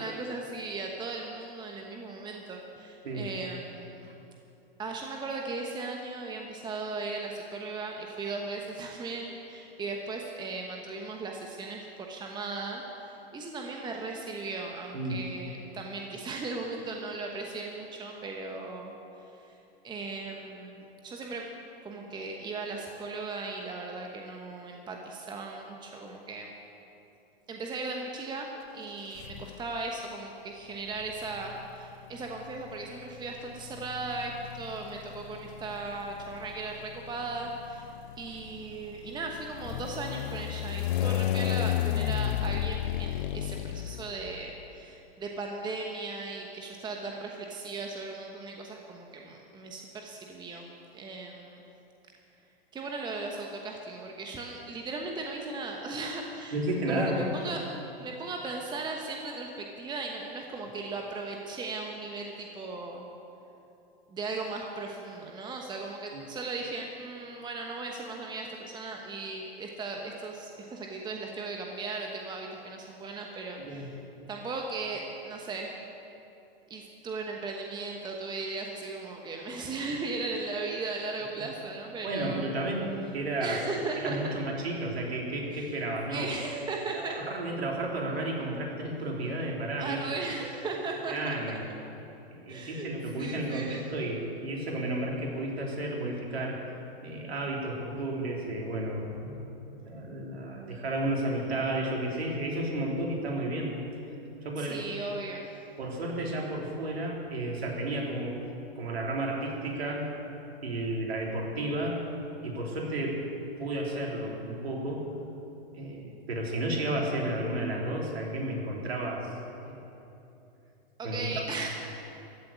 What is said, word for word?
una cosa así a todo el mundo en el mismo momento. Sí. Eh, ah, yo me acuerdo que ese año había empezado a ir a la psicóloga y fui dos veces también. Y después eh, mantuvimos las sesiones por llamada. Y eso también me re sirvió, aunque mm. también quizás en el momento no lo aprecié mucho, pero eh, yo siempre como que iba a la psicóloga y la verdad que no empatizaba mucho, como que empecé a ir de muy chica y me costaba eso, como que generar esa, esa confianza, porque siempre fui bastante cerrada. Esto me tocó con esta chabona que era recopada y, y nada, fui como dos años con ella y estuvo re piola tener a alguien en ese proceso de, de pandemia y que yo estaba tan reflexiva sobre un montón de cosas, como que me súper sirvió. Eh, Qué bueno lo de los autocasting, porque yo literalmente no hice nada. No hiciste nada. Me pongo, me pongo a pensar así en retrospectiva y no, no es como que lo aproveché a un nivel tipo de algo más profundo, ¿no? O sea, como que solo dije, mmm, bueno, no voy a ser más amiga de esta persona y esta, estos, estas actitudes las tengo que cambiar, o tengo hábitos que no son buenos, pero tampoco que, no sé, y tuve un emprendimiento, tuve ideas así como que me sirvieron en la vida a largo plazo, ¿no? Pero... Bueno, pero también era, era mucho más chico, o sea, ¿qué, qué, qué esperabas? No, voy a trabajar para ahorrar y comprar tres propiedades baratas. Ah, hiciste lo que pudiste en el contexto y, y eso que me nombrás que pudiste hacer, modificar eh, hábitos, costumbres, eh, bueno, dejar algunas amistades, yo qué sé, eso es un montón y está muy bien. Yo por sí, el, obvio. Por suerte ya por fuera, eh, o sea, tenía como, como la rama artística y la deportiva, y por suerte pude hacerlo un poco, eh, pero si no llegaba a hacer alguna de las dos, ¿a qué me encontrabas? Ok. Me encontraba,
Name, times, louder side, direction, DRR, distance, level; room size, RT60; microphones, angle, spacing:
voice 1, 0.0-4.0 4.8-18.9 19.4-19.6 19.8-21.4 21.8-26.5 27.5-28.5 28.7-37.9 38.2-50.7 50.9-51.6 52.7-56.6 56.9-57.7 58.0-63.0 64.1-73.9 74.3-75.7 76.7-82.6 83.4-84.4 85.5-85.7 86.1-87.2 89.8-91.6 92.5-92.9 93.2-93.9 104.6-105.5 121.0-121.7, right 3 dB, 15° right, 1 dB, 1.1 m, -37 dB
sound 1, 29.2-29.9 30.9-44.6, left 13 dB, 55° left, 0.5 m, -34 dB
voice 2, 56.5-57.2 66.1-66.2 73.6-73.9 81.4-81.5 82.0-83.6 84.0-86.3 86.9-90.0 91.1-91.6 92.2-96.6 97.0-103.7 104.4-104.8 105.8-108.4 108.7-110.1 110.6-112.0 112.4-113.2 113.6-115.1 115.7-119.3 119.6-119.8 121.0-121.3, right 1 dB, 75° right, -1 dB, 3.2 m, -32 dB
15.0 x 7.7 x 8.6 m, 2.9 s
hypercardioid pair, 115°, 31 cm